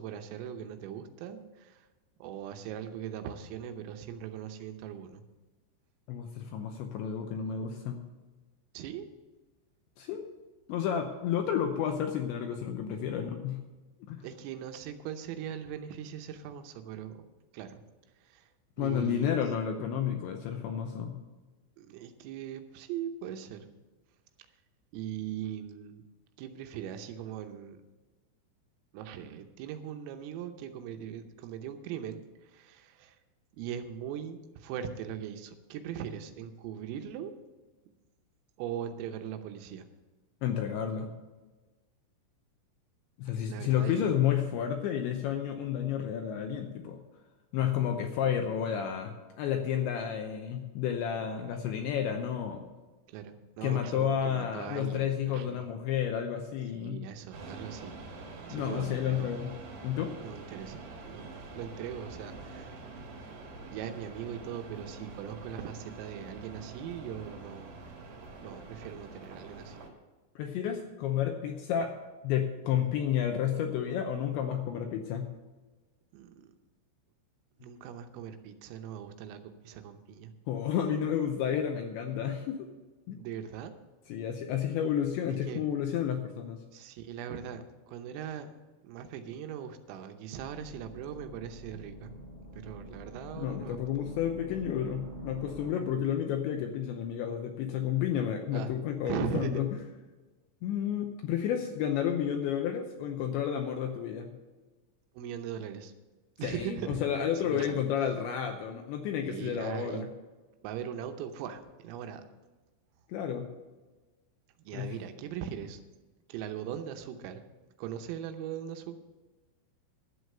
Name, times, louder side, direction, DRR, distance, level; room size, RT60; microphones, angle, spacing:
voice 1, 0.0-1.9 2.2-5.2 8.8-9.1 14.2-17.2 17.5-17.8 18.2-18.5 18.8-19.4 21.8-23.7 24.9-26.1 26.4-27.8 28.9-33.2 33.5-37.3 38.6-39.9 43.5-44.2 53.1-55.7 56.7-58.0 58.5-59.3 60.2-62.8 63.7-68.0 68.4-69.8 76.1-76.5 77.6-80.3 83.2-83.7 85.5-85.6 86.7-88.5 88.8-92.1 92.5-93.8 98.5-98.8 99.1-99.6 105.2-105.9 106.4-107.0 107.4-107.8 109.2-110.1 110.6-112.2 114.6-115.8 116.3-117.4 117.8-118.9, right 9 dB, 80° right, 7 dB, 3.5 m, -40 dB
voice 2, 6.1-8.0 10.0-10.3 10.7-13.6 14.1-14.2 18.8-21.1 40.4-41.1 43.2-47.0 47.5-52.6 53.6-57.0 58.5-59.5 59.8-60.1 70.4-71.9 72.2-75.2 80.5-82.7 83.1-83.2 84.1-86.6 93.4-99.7 100.6-104.3 106.4-110.1 113.1-113.5 114.7-114.9, left 9 dB, 85° left, 4 dB, 2.7 m, -31 dB
sound 1, 57.3-69.9, right 3 dB, 55° right, 3.4 m, -46 dB
sound 2, 90.3-95.7, equal, 10° left, 1.3 m, -46 dB
12.0 x 8.0 x 6.7 m, 1.2 s
omnidirectional pair, 6.0 m